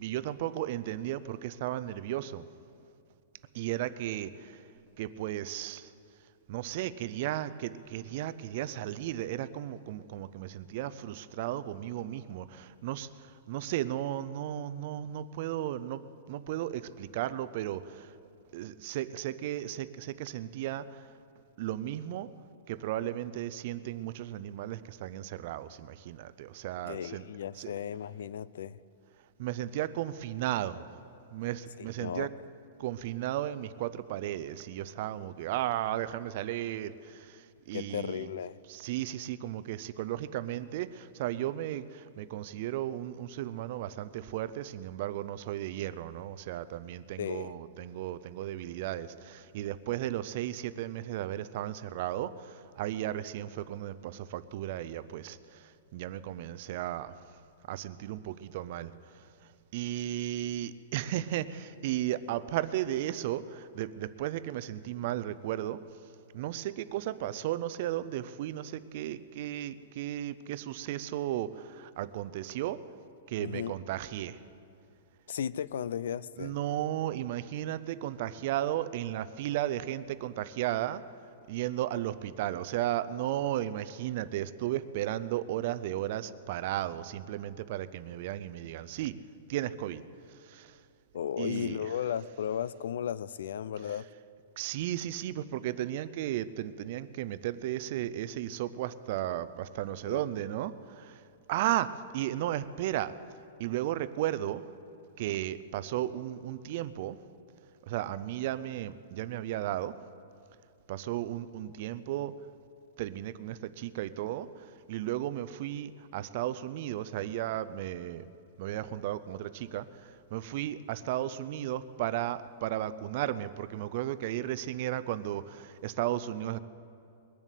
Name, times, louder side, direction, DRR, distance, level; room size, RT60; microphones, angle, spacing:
voice 1, 0.0-2.4 3.5-4.7 5.0-5.9 6.5-18.1 18.5-21.1 21.6-22.3 22.7-27.2 27.6-27.7 29.4-30.9 31.3-32.3 32.8-38.3 38.7-57.1 57.7-59.3 59.7-65.8 66.3-72.8 73.3-74.4 76.4-81.0 81.5-89.2 89.5-90.0 90.3-90.8 91.4-91.9 94.6-101.2 101.5-103.1 103.6-104.6 105.2-107.2 107.8-110.0 110.9-112.3 113.0-118.3 118.6-126.6, right 13 dB, 40° right, 14 dB, 0.4 m, -35 dB
voice 2, 26.8-28.8 31.8-32.3 37.7-38.6 47.2-47.5 73.4-73.7 75.3-76.6 91.1-94.1 100.0-100.2, left 9 dB, 75° left, 19 dB, 0.4 m, -35 dB
21.5 x 7.3 x 8.3 m, 2.5 s
supercardioid pair, 180°, 0 cm